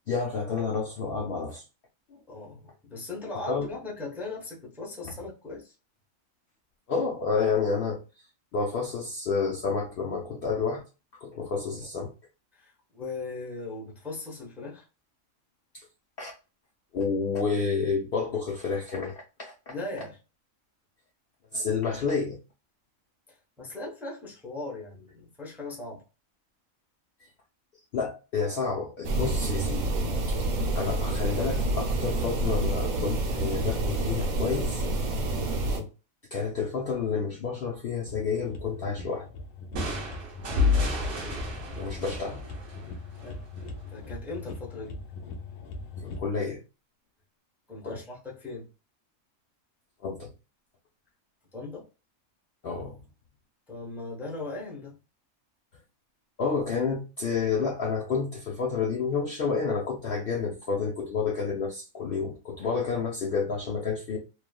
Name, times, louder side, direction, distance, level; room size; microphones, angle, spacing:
voice 1, 0.1-1.6 2.1-2.2 3.5-3.7 6.9-8.0 8.5-10.8 11.2-12.1 15.7-15.9 16.2-16.3 16.9-19.7 21.5-22.4 27.9-29.9 30.3-30.4 30.7-34.8 35.7-35.9 36.3-39.3 41.8-42.4 46.0-46.6 47.8-48.0 50.0-50.3 52.6-53.0 56.4-64.2, left 5 dB, 60° left, 0.6 m, -30 dB
voice 2, 2.3-5.7 12.5-14.8 19.7-20.2 23.6-26.0 35.4-35.6 40.4-41.0 41.9-42.0 43.2-43.5 43.8-45.0 47.7-48.7 51.5-51.9 53.7-55.0, left 2 dB, ahead, 0.6 m, -39 dB
sound 1, 29.0-35.8, right 2 dB, 90° right, 1.2 m, -28 dB
sound 2, 38.1-46.2, left 3 dB, 90° left, 1.0 m, -41 dB
sound 3, 39.8-43.4, left 4 dB, 50° right, 0.8 m, -29 dB
3.1 x 2.3 x 2.2 m
omnidirectional pair, 1.4 m